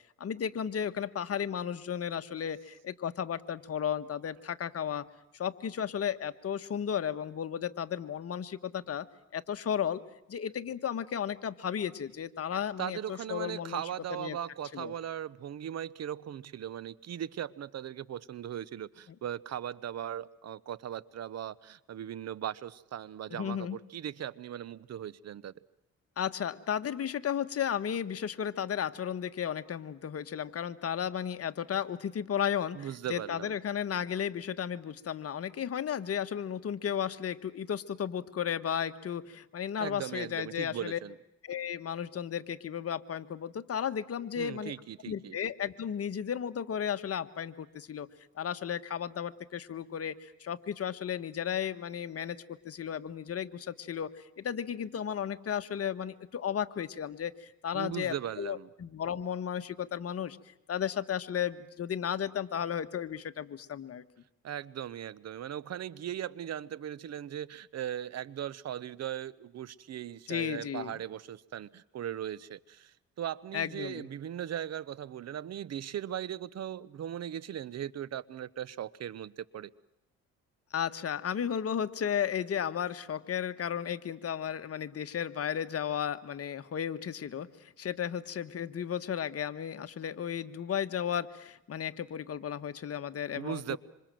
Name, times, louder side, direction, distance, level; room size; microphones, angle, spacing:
voice 1, 0.2-5.0 5.3-9.1 9.3-10.0 10.3-13.8 14.1-14.4 14.7-14.9 23.3-23.8 26.2-41.0 41.4-44.7 45.0-48.1 48.3-60.4 60.7-64.0 70.3-70.9 73.5-74.1 80.7-93.8, left 8 dB, 50° left, 1.5 m, -34 dB
voice 2, 12.8-25.5 32.7-33.5 39.8-41.1 44.4-45.4 57.7-58.7 64.4-79.7 93.3-93.8, right 10 dB, 60° right, 1.0 m, -38 dB
26.5 x 26.0 x 7.7 m
cardioid pair, 90°, 30 cm